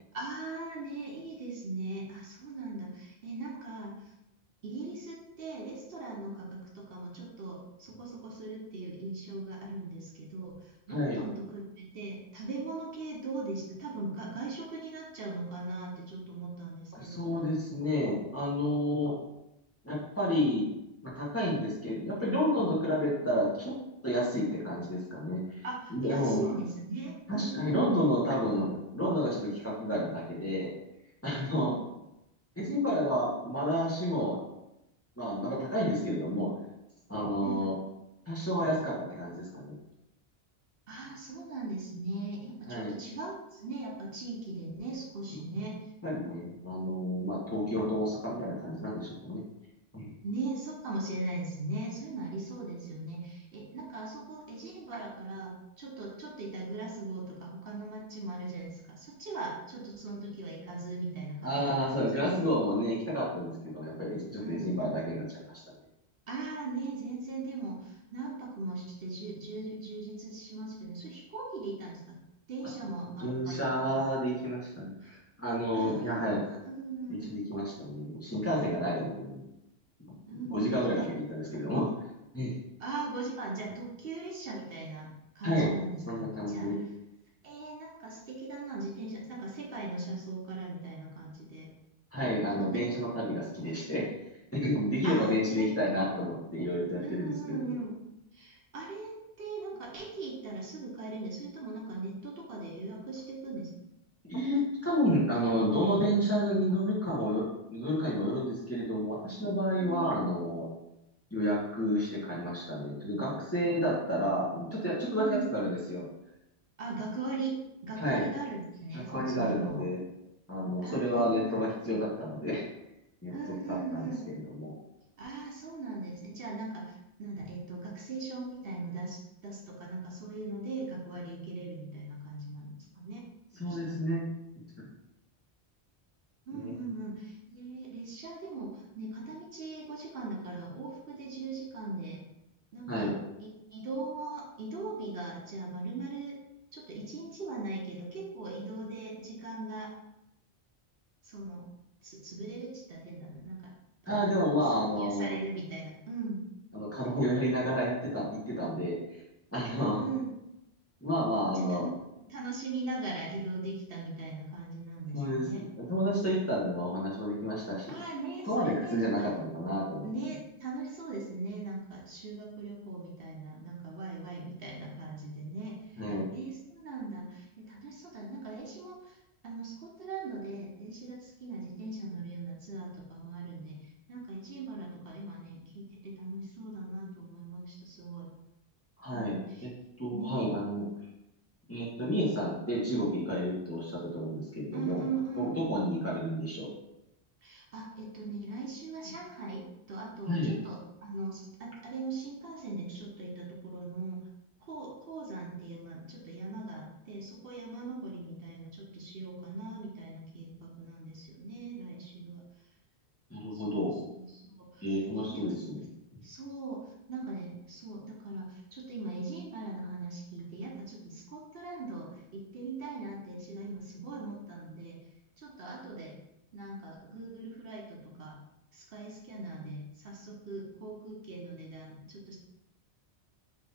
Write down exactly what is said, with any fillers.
ああ、ね、いいですね。あ、そうなんだ。え、なんか、イギリスってレストランの価格とかもちょっとそこそこするっていう印象があるんですけど、ロンドはい。ンと比べて食べ物系どうでした？多分が外食になっちゃうのかなってちょっと思ったんですけど。そうですね。あの、やっぱり、まあ、高いんですけど、やっぱりロンドンと比べたらちょっと安いって感じですかね。あ、でも、安いんですね。う確かにロンドンのん。多分、ロンドンがちょっと規格外なだけで、あの、エジンバラはまだしも、まあ、まだ高いんですけれども、あうん。の、多少は安かったって感じですかね。ああ、そうなんですね。やっぱちょっはい。と違うんですね。やっぱ地域でね、少しね。やっぱりね、あの、まあ、東京と大阪みたいな感じなんでしょうかね。うん。ね、そうかもしれないですね。そういうのありそうですよね。え、なんかあそこ、エジンバラからちょっと、ちょっといたグラスゴーとか他の街もあるじゃないですか。そっちはちょっとその時は行かずみたいな感じだっああ、そうです。たんですか？グラスゴーもね、行きたかったんですけど、やっぱりちょっとエジンバラだけになっちゃいましたね。ああね、全然でも何泊もしてじゅ、じゅ、充実しますよね。それ飛行機で行ったんですか？電あ、車もあ、電あるとか。車で行きましたね。あの、いや、はい。ああ、うん、電車で行きましたね。新幹線がないので、うん、ごじかんぐらいかけうん。え、て行ったんですけれども。えああ、ごじかん。じゃあ特急列車みたいな感じはい。そんなんですかね。じゃあ、な感じで。えー、なんか素敵だな、自転車。なんか世界の車窓からみたいな感じで。はい。あの、電車の旅が好きでして、できればああ、電車で行きたいなと思っていろいろとやっうてるんですけれども。んうんうん。あれってなんか駅行ったらすぐ帰れるんです？それともなんかネットとかで予約していくんですか？えー多分、あの、どの電車に乗るかもよ、乗るかにもよるんですけれども、私の場合は、あうん。の、予約して買いましたね。ちょっと学生だったら、ちょっとや、ちょっとだけ安くなるんですよ。あ、学割、学はい。割があるんですね。役割があるのそういうの。で、あの、それはネットが必要だったので、ネットをうん使ったんですうんうん。けれども。ああ、そうなんですね。じゃあ、なんか、なんだ、えっと、学生証みたいの出し、出すとか、なんかそういうので学割受けれるみたいな感じなんですかね。そそうしたら。ですね。うんね。うんうん。えー列車でもね、片道ごじかんだから往復でじゅうじかんで、なんはい。かい移動も、移動日がじゃあ丸々、ちょっといちにちはないけど、結構移動で時間が、その、つ、潰れるって言ったら変だな。なんか、ああ、でもまあ、あの、挿入されるみたいな。うん。あの、カバンをやりながらやってた、行ってたんで、あの、うん。まあまあ、あじゃあ、の、た、楽しみながら移動できたみたいな感じなんでそうです。すかね。友達と行ったんで、まあ、お話もできましたし、ああね、そこまで苦痛それね、なんか、じゃなかったのかなと思って。ね、楽しそうですね。なんか修学旅行みたいな、なんかワイワイみたいな感じでね。はい。えーそうなんだ。え楽しそうだね。なんか私も、あの、スコットランドで私が好きな自転車乗るようなツアーとかもあるんで、なんかエジンバラとか今ね、聞いてて楽しそうだなと思いました、すごい。うん。はい。えっと、はい。ね。あの、えっと、みえさんって中国行かれるとおっしゃったと思うんですけれども、うんうんど、うん。どこに行かれるんでしょあ、えっとね、来週は上海と、あと、ちょっう？はい。と、あの、すあ、あれも新幹線でちょっと行ったところの、こう鉱山っていう、まあ、ちょっと山があって、そこ山登りみたいな、ちょっとしようかな、みたいな計画なんですよね、来週は。なるほど。そうそうそう。えー、楽しえーでも、そうですね。そう、なんかね、そう、だから、ちょっと今、エジンバラの話聞いて、やっぱちょっとスコットランド行ってみたいなって、私が今すごい思ったので、ちょっと後で、なんか、Google フライトとか、スカイスキャナーで、早速、航空券の値段、ちょっと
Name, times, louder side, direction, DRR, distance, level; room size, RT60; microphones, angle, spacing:
voice 1, 0.1-4.1 4.6-17.2 25.6-28.0 31.5-31.8 37.4-37.6 40.9-45.8 50.2-62.5 64.4-65.0 66.3-72.2 72.5-74.0 74.3-74.4 75.0-75.1 75.7-77.4 80.3-81.1 82.8-86.7 87.4-91.7 92.6-92.8 94.7-95.7 97.0-98.0 98.3-103.7 109.8-110.3 115.2-115.5 116.8-119.8 120.8-121.7 123.3-124.2 125.2-133.2 133.6-134.0 136.5-142.2 142.7-146.4 146.7-149.9 151.2-151.6 152.0-153.7 154.0-154.4 155.0-156.4 159.8-160.3 161.5-161.9 162.3-165.6 167.9-169.4 170.0-179.2 179.4-188.3 189.1-189.7 190.1-190.4 194.7-195.6 197.4-204.2 204.6-212.4 213.5-214.8 215.1-215.7 216.2-225.0 225.4-226.2 226.5-228.4 228.7-232.4, right 3 dB, 60° right, -2 dB, 0.9 m, -39 dB
voice 2, 10.9-11.2 16.9-19.2 19.8-20.7 21.1-23.7 24.0-25.4 25.9-26.5 27.3-30.7 31.2-31.7 32.6-34.4 35.2-36.5 37.1-37.7 38.3-39.7 42.7-42.9 46.0-49.4 49.9-50.1 61.4-65.2 65.5-65.6 73.2-76.4 77.1-79.4 80.5-81.9 82.3-82.5 85.4-85.7 86.1-86.8 92.1-94.1 94.5-97.5 104.2-110.6 111.3-116.0 118.0-118.2 119.1-120.0 120.5-122.6 123.2-123.3 123.7-124.1 124.3-124.7 133.6-134.3 134.8-134.9 136.5-136.8 142.9-143.1 154.1-155.4 156.7-159.0 159.5-160.1 161.0-161.9 165.1-168.0 168.4-170.1 176.0-176.3 189.0-189.7 190.0-190.9 191.7-195.1 195.4-196.7 200.3-200.5 213.3-214.0 214.8-215.9, equal, 15° left, -7 dB, 1.0 m, -31 dB
3.6 x 2.8 x 4.1 m, 0.88 s
omnidirectional pair, 1.1 m